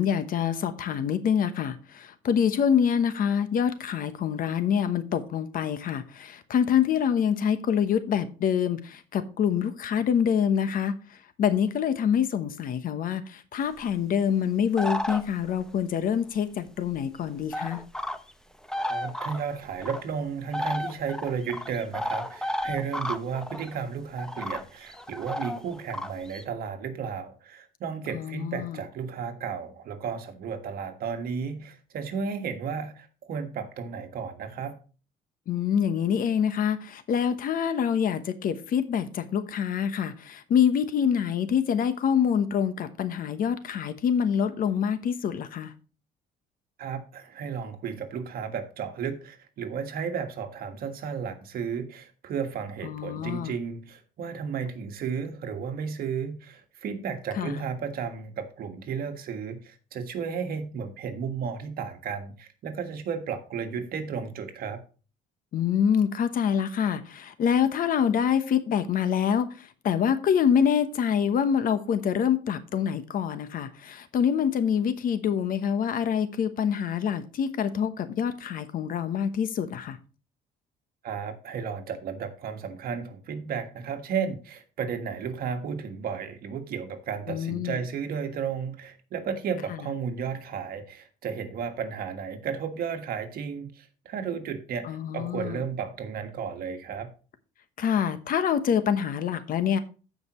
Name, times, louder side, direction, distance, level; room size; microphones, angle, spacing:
voice 1, 0.0-10.9 11.4-17.8 28.1-28.8 35.5-45.7 52.8-53.5 57.4-57.6 65.5-80.0 87.3-87.8 89.7-89.8 94.8-95.6 97.8-99.8, left 8 dB, 55° left, 1.0 m, -26 dB
sound 1, 14.8-15.6 16.9-17.0 17.5-18.3 18.6-20.0 20.5-23.8 24.2-26.4, left 1 dB, 5° left, 0.7 m, -32 dB
voice 2, 18.9-34.8 46.8-64.8 81.0-97.1, right 6 dB, 60° right, 1.6 m, -33 dB
15.0 x 5.2 x 3.0 m
cardioid pair, 110°, 17 cm